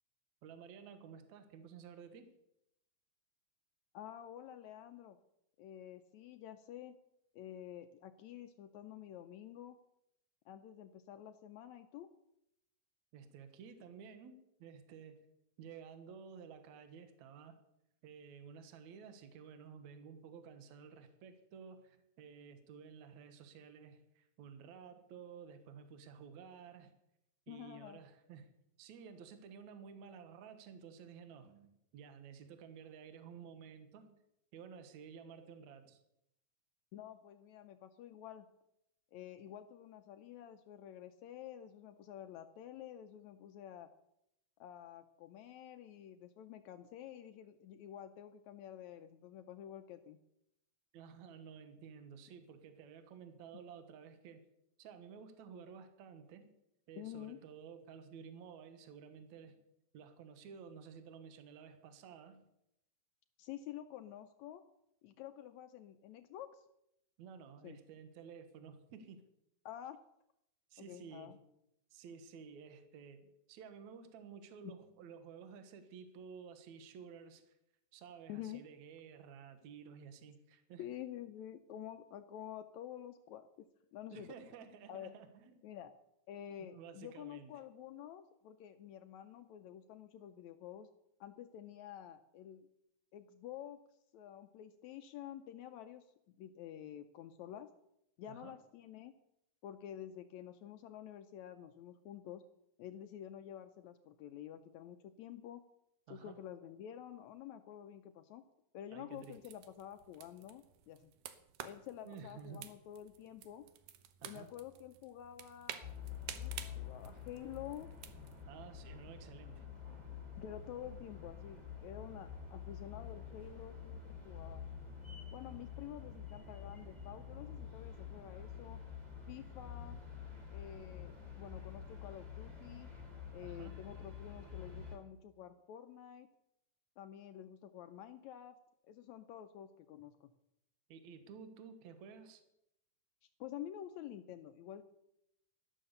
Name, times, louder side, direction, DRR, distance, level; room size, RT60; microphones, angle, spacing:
voice 1, 0.4-2.3 13.1-15.2 15.6-17.6 18.0-26.9 27.5-28.5 28.8-34.2 34.5-36.0 50.9-54.4 54.8-56.5 56.9-59.6 59.9-62.5 67.2-69.2 70.7-71.3 71.9-77.5 77.9-80.9 84.1-85.6 86.6-87.5 98.3-98.5 106.1-106.4 108.9-109.4 112.0-112.6 114.2-114.5 118.5-119.7 133.4-133.8 140.9-142.4, right 6 dB, 65° right, 9 dB, 2.4 m, -53 dB
voice 2, 3.9-5.2 5.6-7.0 7.3-9.8 10.4-12.1 27.5-28.0 36.9-38.5 39.1-43.9 44.6-50.2 57.0-57.4 63.4-64.6 65.0-66.6 67.6-67.8 69.6-70.0 70.8-71.4 74.6-74.7 78.3-78.6 80.8-84.3 84.9-85.1 85.6-85.9 86.3-90.9 91.2-92.7 93.1-93.8 94.1-97.7 98.2-99.1 99.6-102.4 102.8-105.6 106.1-108.4 108.7-111.1 111.6-113.7 114.2-115.9 116.3-117.9 120.4-124.6 125.3-128.8 129.3-130.0 130.5-132.9 133.3-136.3 137.0-138.6 138.8-140.3 143.2-144.8, left 11 dB, 85° left, 9 dB, 1.6 m, -49 dB
sound 1, 109.1-118.4, right 11 dB, 85° right, 2.7 m, -52 dB
sound 2, 115.8-135.0, left 7 dB, 10° right, 3.2 m, -48 dB
12.0 x 12.0 x 6.8 m, 0.81 s
omnidirectional pair, 4.0 m